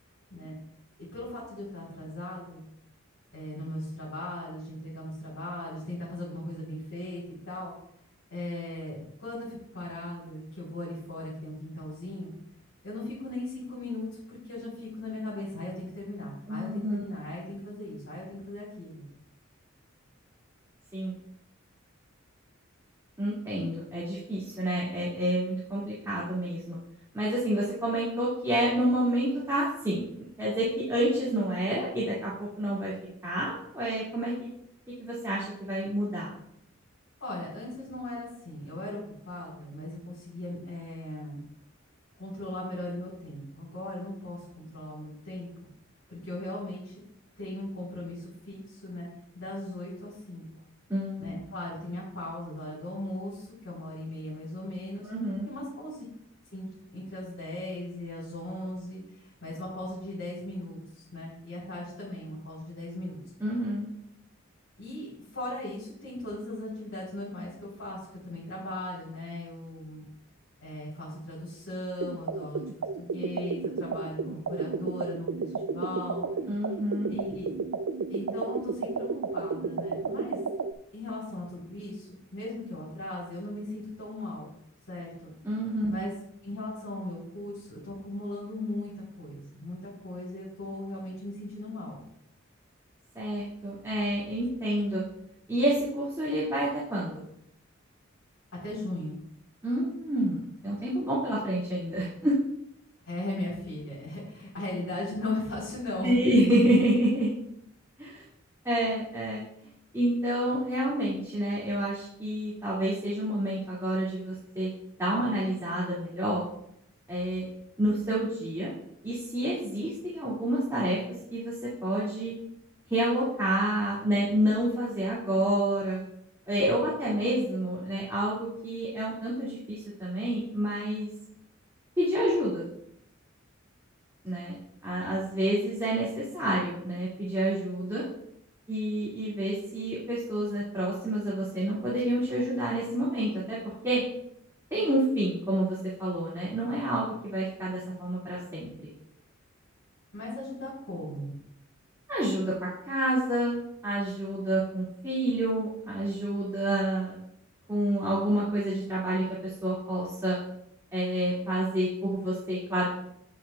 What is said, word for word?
né? E pelo fato de eu estar atrasado é, nos meus trabalhos, de entregar meus trabalhos, tentar fazer alguma coisa bem feita e tal, é, quando eu fico parado, que eu vou ali fora, que tem um quintalzinho, eu não fico nem cinco minutos, porque eu já fico na minha cabeça, ah, eu tenho que terminar, ah, eu tenho que terminar, ah, eu tenho que fazer isso, ah, eu tenho que fazer aquilo. Sim. Entendo, é difícil, né? É, é muito complicado mesmo. Mas assim, você comentou que é no momento tá assim. Quer dizer que antes não era e daqui a pouco não vai ficar? Ou é, como é que, que, que você acha que vai mudar? Olha, antes não era assim. Eu era ocupada, mas eu conseguia é, controlar melhor o meu tempo. Agora eu não posso controlar o meu tempo, porque eu realmente tenho um compromisso fixo, né? Das oito às cinco. Uhum. Né? Claro, tem minha pausa da hora do almoço, que é uma hora e meia mais ou menos, uhum. E umas pausas, sim, entre as dez e as onze, mas uma pausa de dez minutos, né? E à tarde também, uma pausa de dez minutos. Uhum. E fora isso, tem todas as atividades normais que eu faço, que eu também trabalho, né? Eu é, faço tradução, eu dou aula de português, eu trabalho como curadora no festival, uhum. e, então eu estou sempre ocupada, né? Mas em relação a tudo isso, mesmo que eu atrase, eu não me sinto tão mal, certo? Uhum. Mas em relação ao meu curso, eu estou acumulando muita coisa, muita coisa, e eu estou realmente me sentindo mal. Certo, é, eu entendo. E esse curso ele vai até quando? Até junho. Hum, tem um tempo bom pela frente ainda. É, minha filha, a realidade não é fácil não. é, é. Então, realmente, né, eu acho que talvez seja o momento agora de você dar uma analisada melhor é, no seu dia e se existem algumas tarefas que você pode realocar, né, não fazer agora, é, ou até mesmo, né, algo que é um tanto difícil também, mas pedir ajuda, né? Às vezes é necessário, né, pedir ajuda. E, e ver se pessoas, né, próximas a você não poderiam te ajudar nesse momento, até porque tem um fim, como você falou, né? Não é algo que vai ficar dessa forma para sempre. Mas ajudar como? Ajuda com a casa, ajuda com o filho, ajuda com alguma coisa de trabalho que a pessoa possa é, fazer por você, claro,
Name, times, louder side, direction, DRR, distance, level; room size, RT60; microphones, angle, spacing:
voice 1, 1.1-2.6 3.3-7.7 8.3-12.3 12.8-19.0 37.2-39.0 39.3-41.4 42.2-45.5 46.1-47.0 47.4-49.1 49.3-50.5 51.2-55.1 55.4-56.0 56.5-63.2 64.8-70.0 70.6-72.6 73.0-76.3 77.1-77.5 78.1-80.4 80.9-84.5 84.9-85.3 85.9-86.1 86.4-92.0 98.6-99.2 103.1-106.2 150.1-151.4, left 1 dB, 80° left, -7 dB, 3.8 m, -38 dB
voice 2, 16.5-17.0 20.9-21.2 23.2-26.8 27.1-30.1 30.4-32.9 33.2-34.3 35.0-36.3 50.9-51.4 55.0-55.5 63.4-63.9 76.5-77.2 85.4-86.0 93.2-95.0 95.5-97.2 99.6-102.3 106.0-107.3 108.0-108.2 108.6-109.4 109.9-114.7 115.0-116.4 117.1-117.5 117.8-118.7 119.0-121.0 121.3-122.3 122.9-126.1 126.5-131.1 132.0-132.7 134.2-134.6 134.8-138.0 138.7-143.6 143.8-144.0 144.7-148.9 152.1-157.1 157.7-160.4 160.9-162.9, right 1 dB, 15° right, -8 dB, 2.3 m, -28 dB
sound 1, 72.0-80.7, right 4 dB, 80° right, 0.5 m, -32 dB
16.5 x 6.2 x 2.4 m, 0.75 s
head